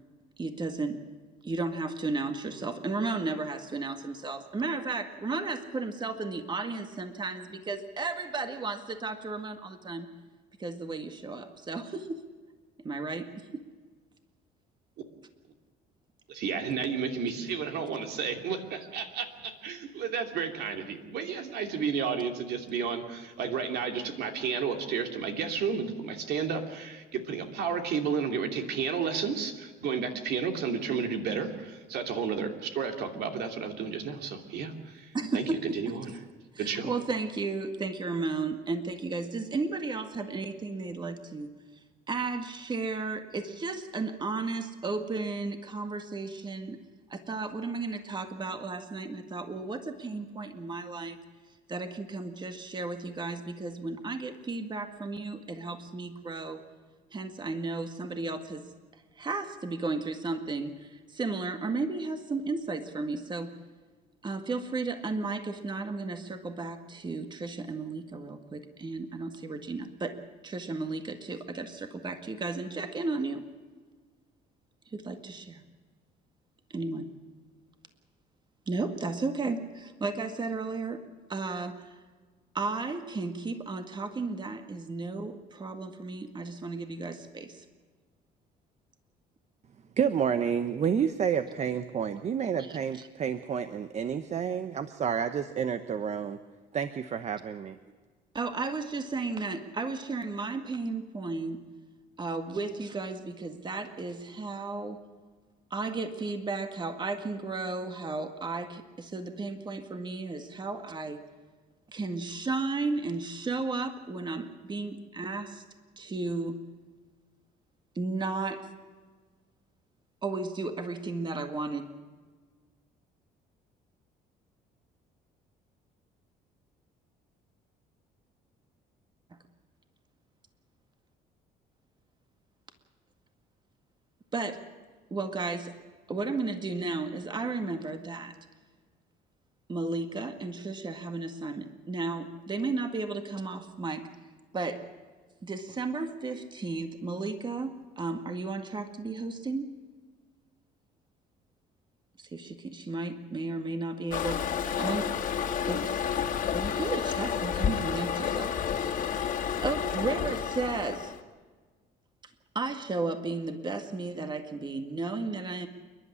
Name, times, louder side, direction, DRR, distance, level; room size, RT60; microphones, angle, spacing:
voice 1, 0.4-1.0 1.4-10.1 10.6-12.2 12.8-13.6 35.1-36.1 36.5-41.5 42.1-46.8 47.1-51.2 51.7-56.6 57.1-58.6 59.2-63.5 64.2-70.1 70.4-73.4 74.9-75.6 76.7-77.1 78.7-81.0 81.3-81.9 82.5-87.6 92.6-93.1 98.3-101.6 102.2-105.0 105.7-111.2 111.9-115.6 116.0-116.6 118.0-118.7 120.2-121.9 134.3-134.6 135.1-135.7 136.1-138.3 139.7-144.0 144.5-144.8 145.4-149.7 152.2-155.1 155.7-156.0 156.5-158.5 158.8-161.1 162.5-165.7, right 3 dB, 25° right, 7 dB, 1.9 m, -34 dB
voice 2, 16.3-36.1 36.6-36.9, right 6 dB, 70° right, 5 dB, 2.8 m, -32 dB
voice 3, 90.0-96.4 96.7-97.8, right 7 dB, 40° right, 10 dB, 0.9 m, -29 dB
Toilet flush, 154.1-161.2, left 8 dB, 50° left, 2.1 m, -30 dB
28.5 x 11.0 x 9.9 m, 1.4 s
cardioid pair, 110°, 17 cm